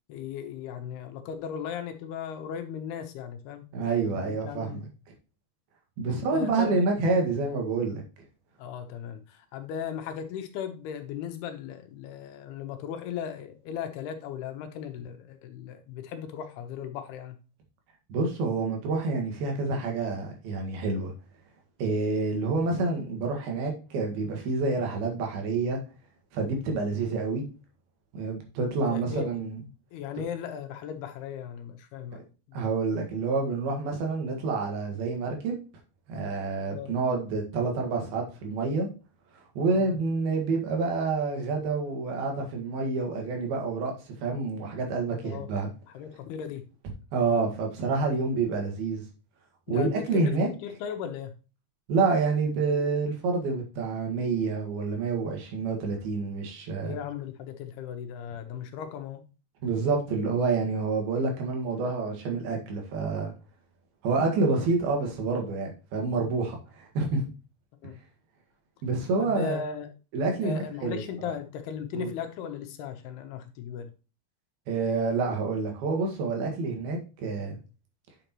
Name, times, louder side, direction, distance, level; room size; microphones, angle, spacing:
voice 1, 0.1-4.9 6.1-6.9 8.6-17.4 28.8-29.3 29.9-32.7 36.7-37.0 39.7-40.0 45.2-45.5 45.9-46.7 49.7-50.3 50.6-51.3 56.8-59.3 67.8-68.0 69.2-69.9 70.4-73.9, left 8 dB, 85° left, 2.9 m, -37 dB
voice 2, 3.7-4.9 6.0-8.0 18.1-21.1 21.8-25.8 26.3-27.5 28.1-29.6 32.5-35.6 36.1-38.9 39.6-45.7 47.1-49.0 49.7-50.5 51.9-57.0 59.6-63.3 64.0-67.2 68.8-69.6 70.1-71.0 71.9-72.1 74.7-77.6, right 4 dB, 75° right, 3.6 m, -28 dB
9.4 x 6.7 x 3.0 m
omnidirectional pair, 4.5 m